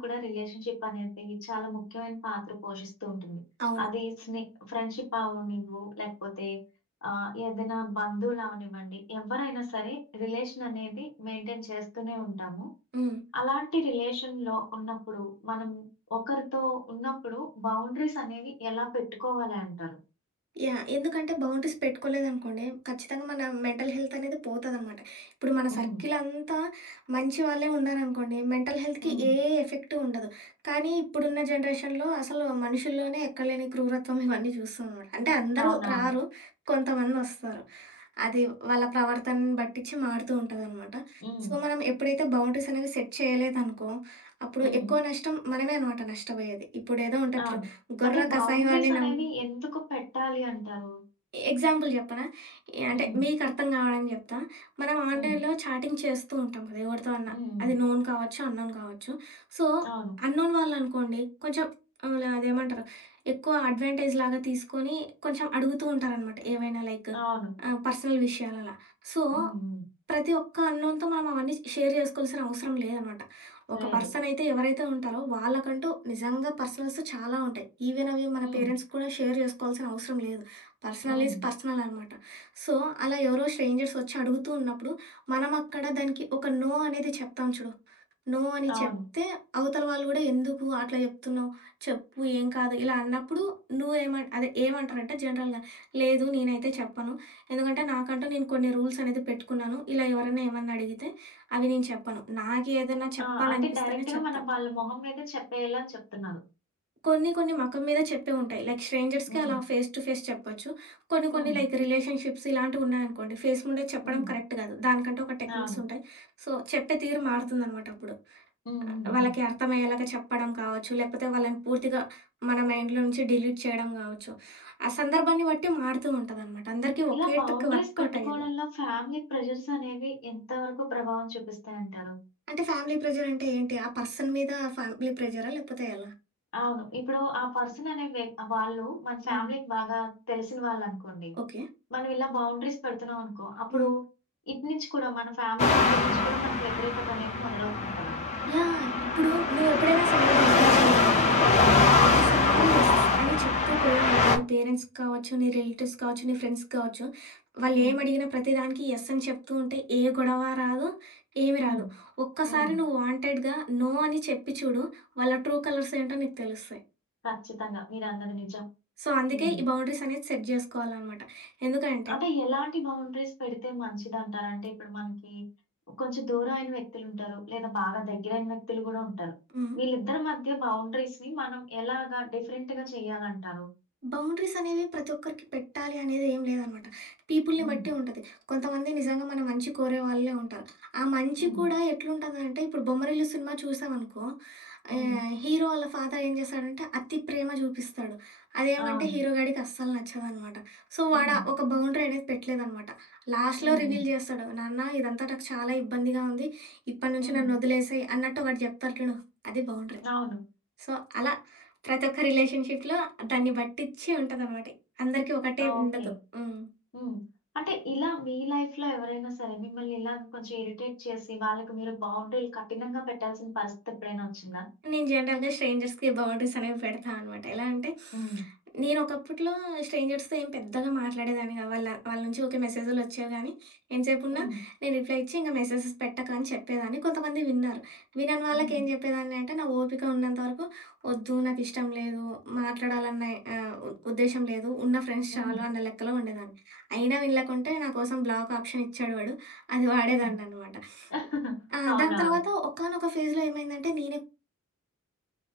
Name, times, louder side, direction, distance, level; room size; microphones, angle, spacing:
voice 1, 0.0-3.4 3.8-6.6 7.0-12.7 13.3-20.0 25.7-26.0 29.0-29.3 35.6-36.1 41.2-41.5 44.6-44.9 47.4-47.6 48.0-51.0 52.9-53.2 55.1-55.4 57.3-57.7 59.8-60.1 67.1-67.5 69.3-69.8 73.7-74.1 78.4-78.7 81.1-81.4 88.7-89.0 103.2-106.4 109.3-109.6 111.3-111.6 114.0-114.3 115.5-115.8 118.6-119.3 127.1-132.2 136.5-141.4 141.9-144.0 144.5-148.2 152.0-152.3 157.7-157.9 161.6-161.9 162.5-162.8 167.2-168.6 169.3-169.6 172.1-175.4 176.0-179.3 179.7-183.7 187.6-187.9 191.4-191.6 194.9-195.2 198.8-199.2 201.1-201.4 203.6-204.0 207.2-207.5 210.0-210.4 215.6-216.1 216.9-217.2 217.5-224.7 228.1-228.4 234.3-234.6 238.5-238.8 245.3-245.6 250.1-250.3 251.1-252.4, left 1 dB, 80° left, 1.3 m, -33 dB
voice 2, 20.6-41.2 41.5-47.6 47.9-49.2 51.3-57.3 57.6-59.8 60.2-61.7 62.0-67.1 67.6-69.5 70.1-87.7 88.3-88.9 89.1-104.0 107.0-118.4 119.0-128.3 132.5-136.1 139.3-139.5 141.4-141.7 143.7-143.9 148.5-151.7 152.0-161.8 162.2-166.8 169.0-172.2 179.5-179.8 184.0-190.6 190.9-210.0 210.9-214.6 215.0-216.0 216.3-216.7 224.8-228.1 228.8-251.1 251.7-254.2, right 1 dB, 50° right, 0.9 m, -29 dB
sound 1, 145.6-154.4, left 4 dB, 30° left, 0.5 m, -23 dB
2.8 x 2.7 x 4.1 m
head